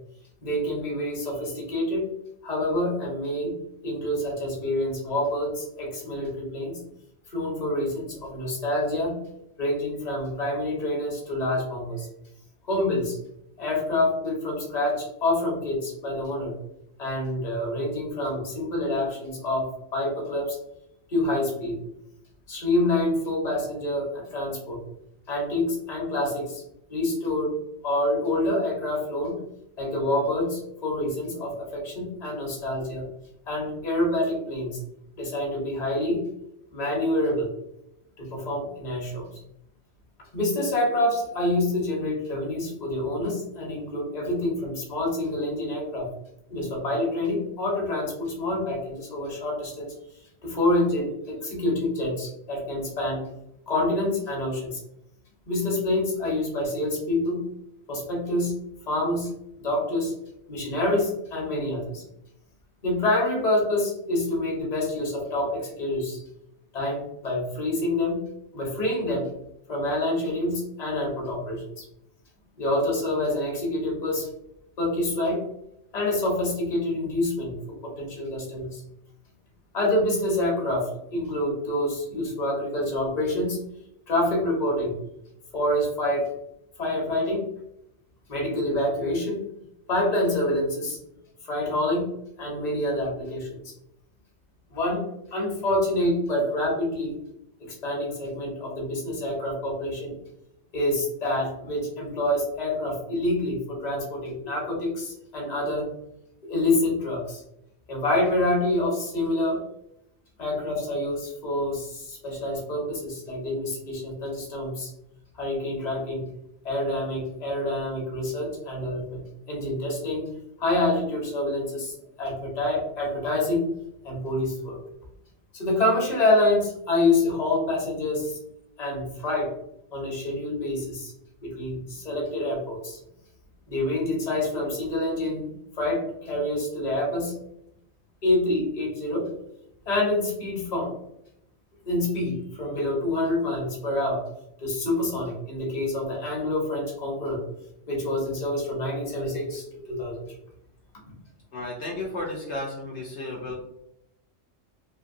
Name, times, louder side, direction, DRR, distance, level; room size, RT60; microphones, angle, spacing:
voice 1, 0.4-2.1 2.4-3.5 3.8-6.8 7.3-9.2 9.6-12.1 12.7-13.2 13.6-16.6 17.0-20.6 21.1-21.8 22.5-24.8 25.3-26.6 26.9-27.6 27.8-29.3 29.8-33.0 33.5-34.8 35.2-36.2 36.7-37.5 38.2-39.3 40.3-46.1 46.5-49.9 50.4-53.2 53.7-54.8 55.5-57.4 57.9-58.5 58.9-59.3 59.6-60.1 60.5-62.0 62.8-66.2 66.7-68.2 68.5-69.3 69.7-71.9 72.6-74.3 74.8-75.4 75.9-78.8 79.7-83.6 84.1-84.9 85.5-86.3 86.8-87.4 88.3-89.4 89.9-91.0 91.4-92.0 92.4-93.7 94.7-95.0 95.3-97.2 97.6-100.1 100.7-105.9 106.4-107.4 107.9-109.6 110.4-114.9 115.4-116.2 116.6-120.2 120.6-123.7 124.0-124.8 125.5-128.4 128.8-129.5 129.9-131.1 131.4-133.0 133.7-135.5 135.8-137.3 138.2-139.3 139.9-140.9 141.9-144.2 144.6-147.5 147.9-150.3, left 1 dB, 35° left, -2 dB, 0.9 m, -27 dB
voice 2, 151.5-153.6, left 2 dB, 70° left, -2 dB, 0.9 m, -33 dB
2.8 x 2.6 x 2.5 m, 0.80 s
omnidirectional pair, 1.3 m